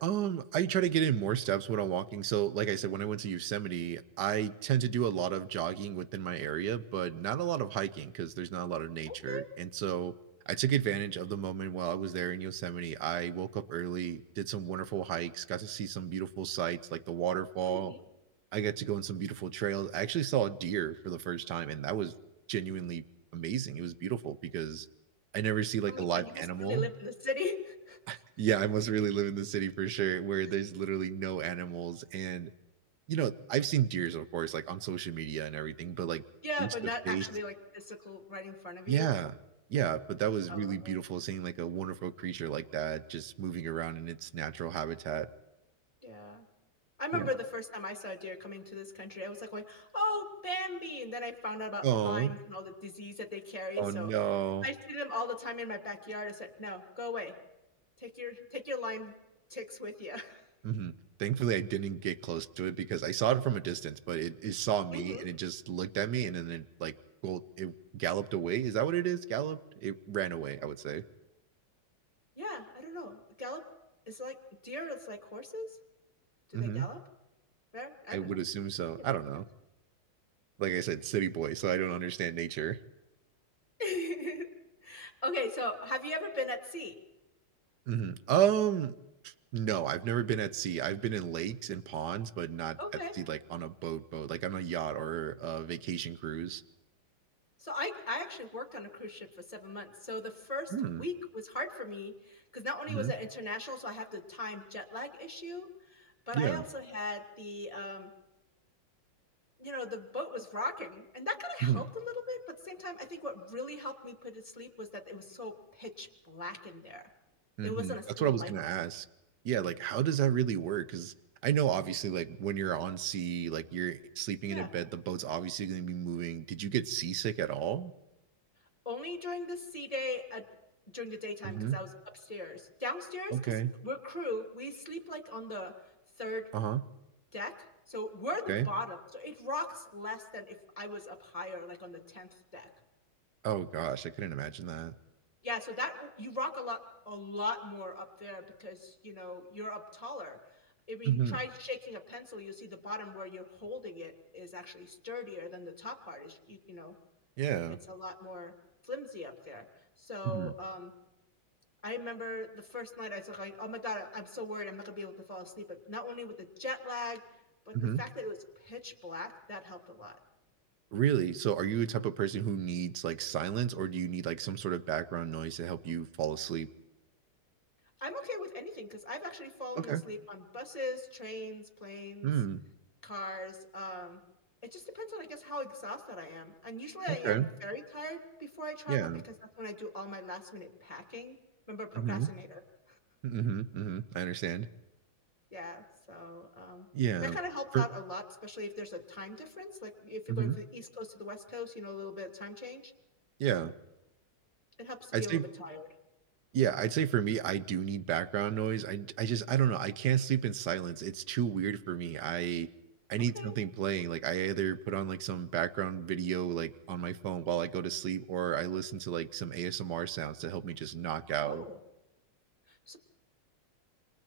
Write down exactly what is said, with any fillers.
Um, I try to get in more steps when I'm walking. So, like I said, when I went to Yosemite, I tend to do a lot of jogging within my area, but not a lot of hiking because there's not a lot of nature. Okay. And so I took advantage of the moment while I was there in Yosemite. I woke up early, did some wonderful hikes, got to see some beautiful sights like the waterfall. Right. I got to go on some beautiful trails. I actually saw a deer for the first time, and that was genuinely amazing. It was beautiful because I never see like a Oh, live you must really live animal. in the city. Yeah, I must really live in the city for sure, where there's literally no animals. And, you know, I've seen deers, of course, like on social media and everything, but like Yeah, face but to not actually, face. like, physical right in front of you. Yeah. Yeah. But that was really Oh, beautiful seeing like a wonderful creature like that just moving around in its natural habitat. yeah. I Yeah. remember the first time I saw a deer coming to this country, I was like going, "Oh, Bambi," and then I found out about Lyme Oh, and all the disease that they carry, oh so I no. see them all the time in my backyard. I said, "No, go away. Take your take your Lyme ticks with you." Mhm. Thankfully, I didn't get close to it because I saw it from a distance, but it, it saw me and Mhm. it just looked at me and then it like well, it galloped away. Is that what it is? Galloped? It ran away, I would say. Yeah, I don't know. Gallop is like deer is like horses? Do they Mhm. gallop? Right? I I don't would know. assume so. I don't know. Like I said, city boy, so I don't understand nature. Okay, so have you ever been at sea? Mhm. Um, no, I've never been at sea. I've been in lakes and ponds, but not at Okay. sea, like on a boat boat, like on a yacht or a vacation cruise. So I I actually worked on a cruise ship for seven months. So the first Mm, week was hard for me because not only was it mhm. international, so I have the time jet lag issue, but I Yeah. also had the, um, you know, the boat was rocking, and that kinda helped a Mhm. little bit, but at the same time, I think what really helped me put to sleep was that it was so pitch black in there. There wasn't Mhm. a That's what I single was light gonna on. ask. Yeah, like, how does that really work? Because I know obviously, like, when you're on sea, like, you're sleeping in a Yeah. bed, the boat's obviously gonna be moving. Did you get seasick at all? Only during the sea day at during the daytime because I was Mhm. upstairs. Downstairs, because 'cause Okay. we're crew, we sleep, like, on the third Uh-huh. deck, so we're the Okay. bottom, so it rocks less than if I was up higher, like, on the tenth deck. Oh gosh, I couldn't imagine that. Yeah, so that you rock a lot a lot more up there because, you know, you're up taller. I mean, try Mhm. shaking a pencil, you'll see the bottom where you're holding it is actually sturdier than the top part is, you you know, Yeah. it's a lot more flimsy up there. So, Mhm. um, I remember the first night I was like, "Oh my god, I'm so worried I'm not gonna be able to fall asleep," but not only with the jet lag, but the fact Mhm. that it was pitch black, that helped a lot. Really? So are you a type of person who needs, like, silence, or do you need, like, some sort of background noise to help you fall asleep? I'm okay with anything because 'cause I've actually fallen Okay. asleep on buses, trains, planes, Mm. cars, um, it just depends on, I guess, how exhausted I am, and usually I Okay. am very tired before I travel Yeah. because that's when I do all my last minute packing. Remember Mhm. procrastinator. Mhm, mhm. I understand. Yeah, so, um, that Yeah. kinda helps For out a lot, especially if there's a time difference, like, if you're going from the Mhm. East Coast to the West Coast, you know, a little bit of time change. Yeah. It helps to be I'd a little say bit tired. yeah, I'd say for me, I do need background noise. I I just I don't know, I can't sleep in silence. It's too weird for me. I I need Okay. something playing. Like, I either put on, like, some background video, like, on my phone while I go to sleep, or I listen to, like, some A S M R sounds to help me just knock out. Oh. So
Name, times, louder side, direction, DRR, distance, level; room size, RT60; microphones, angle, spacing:
voice 1, 0.0-10.1 10.5-17.9 18.5-22.1 22.5-23.0 23.3-24.9 25.3-26.9 28.1-32.5 33.1-36.2 36.6-36.7 37.1-37.3 38.9-39.3 39.7-45.3 47.1-47.3 51.8-52.3 53.8-54.7 60.6-60.9 61.2-66.9 67.2-71.0 76.5-76.9 78.1-79.4 80.6-82.8 87.9-88.9 89.2-92.8 93.1-96.6 100.7-101.0 102.9-103.1 106.3-106.6 111.6-111.8 117.6-119.0 119.4-121.1 121.4-127.9 131.4-131.8 133.3-133.7 136.5-136.8 138.5-138.7 143.4-144.9 151.0-151.4 157.4-157.8 160.2-160.5 167.7-168.0 170.9-176.7 179.8-180.0 182.2-182.6 187.1-187.5 188.9-189.2 191.9-192.3 193.2-194.7 196.9-197.4 197.7-197.9 200.3-200.6 203.4-203.7 205.1-205.5 206.5-212.7 213.1-221.6, right 10 dB, 60° right, 13 dB, 1.4 m, -32 dB
voice 2, 9.1-9.4 17.7-18.0 25.9-28.2 36.4-39.1 40.5-41.0 46.0-46.4 47.0-54.1 54.6-57.3 58.0-59.1 59.5-60.4 64.9-65.2 72.4-73.6 74.1-74.3 74.6-75.8 76.5-77.0 77.7-78.4 79.0-79.2 83.8-84.5 84.8-86.9 92.8-93.1 97.6-108.1 109.6-117.0 117.6-118.5 124.5-124.7 128.8-130.4 130.9-131.9 132.2-133.5 133.8-135.7 136.2-136.4 137.3-137.5 137.9-142.7 145.4-146.8 147.1-150.4 150.9-156.9 157.9-158.5 158.8-159.6 160.0-160.9 161.8-167.2 167.7-170.2 178.0-182.3 183.0-184.2 184.7-191.4 191.7-192.6 192.9-193.0 195.5-196.9 197.2-202.9 204.8-205.9 213.3-213.5 221.4-221.8 222.7-223.0, left 2 dB, 15° left, 4 dB, 2.9 m, -39 dB
28.5 x 27.5 x 4.5 m, 0.94 s
omnidirectional pair, 2.3 m